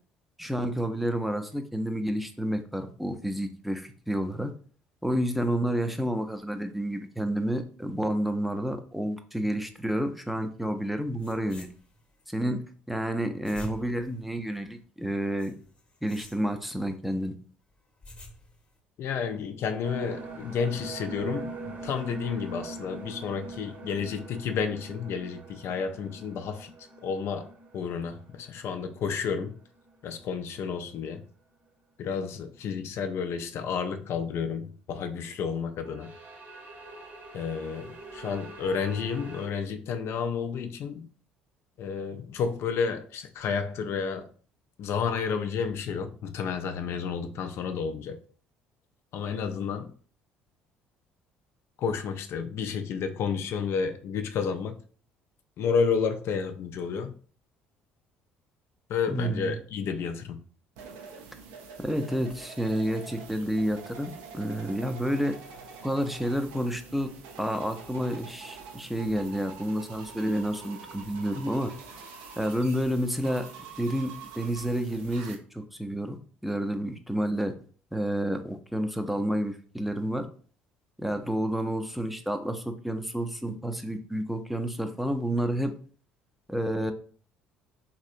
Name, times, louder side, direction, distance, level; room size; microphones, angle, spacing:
voice 1, 0.4-4.5 5.0-11.7 12.3-12.6 12.9-15.5 16.0-17.3 59.1-59.6 61.8-65.4 65.8-67.1 67.4-71.7 72.4-73.5 73.8-77.5 77.9-80.3 81.0-85.7 86.5-86.9, equal, 5° right, 0.5 m, -30 dB
sound 1, 11.2-12.2 13.2-14.8 15.4-16.9 17.7-18.8, equal, 20° left, 0.9 m, -47 dB
voice 2, 19.0-26.7 27.0-27.5 27.7-29.6 30.0-31.2 32.0-36.1 37.3-41.1 41.8-44.3 44.8-48.2 49.1-49.9 51.8-54.8 55.6-57.1 58.9-60.4, left 6 dB, 55° left, 0.4 m, -31 dB
sound 2, 19.8-29.5 29.8-29.9 35.8-39.5, right 2 dB, 40° right, 0.9 m, -42 dB
sound 3, 60.8-75.4, right 5 dB, 70° right, 0.5 m, -46 dB
3.2 x 2.7 x 2.5 m
hypercardioid pair, 55°, 5 cm